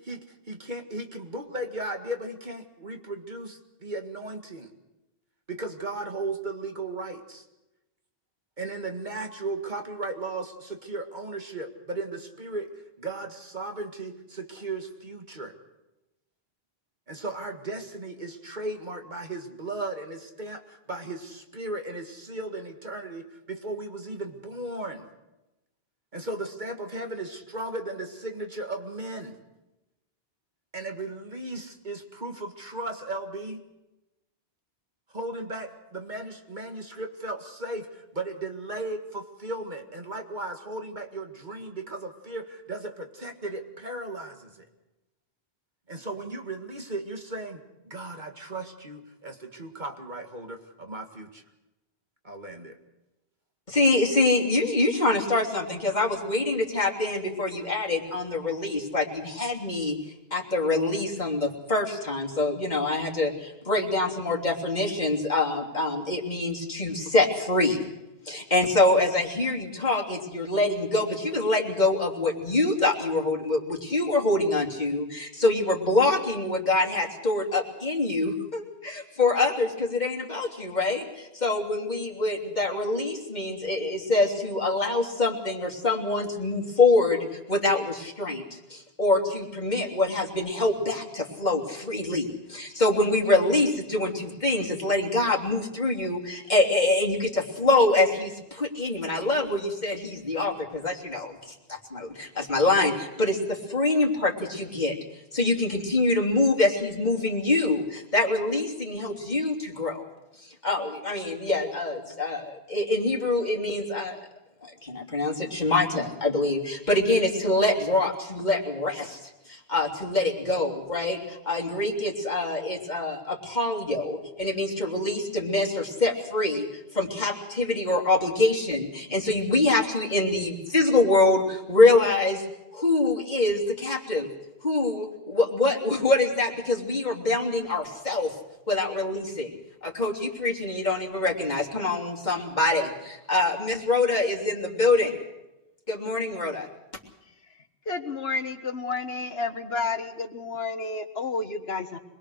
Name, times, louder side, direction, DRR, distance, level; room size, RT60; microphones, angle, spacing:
voice 1, 0.0-4.7 5.5-7.4 8.6-12.7 13.0-15.5 17.1-25.1 26.1-29.4 30.7-33.6 35.1-44.6 45.9-51.4 52.2-52.8, right 2 dB, 45° right, 4 dB, 2.1 m, -36 dB
voice 2, 53.7-60.0 60.3-67.8 68.3-101.4 101.7-105.0 105.3-110.1 110.6-114.2 114.6-126.7 126.9-132.4 132.7-134.3 134.6-138.3 138.7-139.5 139.8-145.2 145.9-146.7, left 2 dB, 45° left, -1 dB, 3.4 m, -25 dB
voice 3, 147.9-152.0, left 4 dB, 75° left, 8 dB, 1.8 m, -30 dB
26.0 x 21.0 x 6.5 m, 0.96 s
omnidirectional pair, 1.0 m